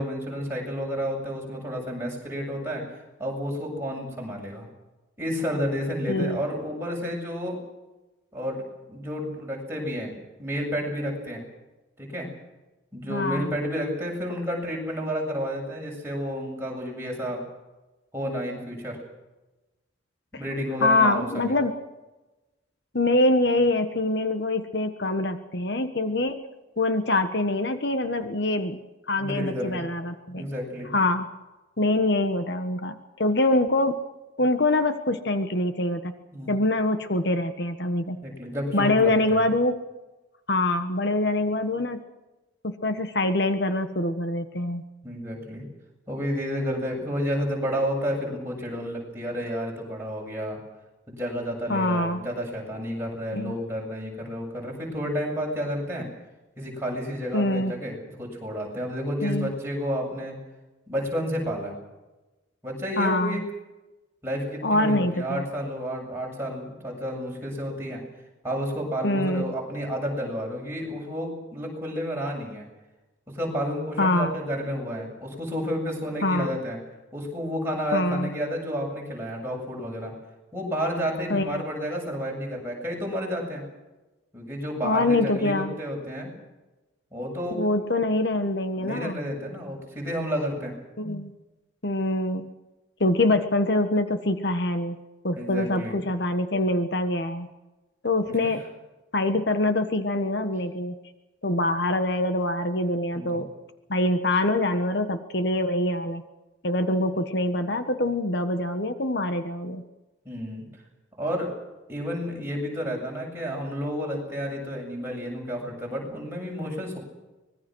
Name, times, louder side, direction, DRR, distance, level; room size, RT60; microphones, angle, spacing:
voice 1, 0.0-2.8 3.2-4.7 5.2-7.6 8.3-11.4 12.0-12.3 12.9-17.4 18.1-19.0 20.3-21.6 29.2-29.8 30.4-30.9 36.3-36.6 38.2-39.4 45.0-45.6 46.1-50.6 51.1-56.1 56.6-60.3 60.9-61.7 62.6-63.4 64.2-68.0 68.4-72.7 73.3-76.8 77.1-80.1 80.5-83.6 84.3-86.3 87.1-87.6 88.7-90.7 95.4-96.0 98.2-98.5 103.1-103.4 110.2-110.6 111.2-111.5 111.9-117.0, equal, 10° right, -2 dB, 7.7 m, -31 dB
voice 2, 6.1-6.4 13.1-13.5 20.8-21.7 22.9-26.4 26.8-28.8 29.1-30.5 30.9-31.3 31.8-34.0 34.4-36.1 36.5-38.2 38.7-39.7 40.5-42.0 42.6-44.8 51.7-52.2 53.3-53.5 57.3-57.7 59.2-59.5 63.0-63.4 64.6-65.4 69.0-69.5 74.0-74.3 76.2-76.5 77.9-78.3 81.3-81.6 84.8-85.7 87.5-89.2 91.0-91.3 91.8-92.5 93.0-95.0 95.2-97.5 98.0-98.6 99.1-101.0 101.4-103.5 103.9-106.2 106.6-109.8, left 2 dB, 55° left, 8 dB, 1.5 m, -24 dB
25.0 x 20.5 x 6.3 m, 1.1 s
head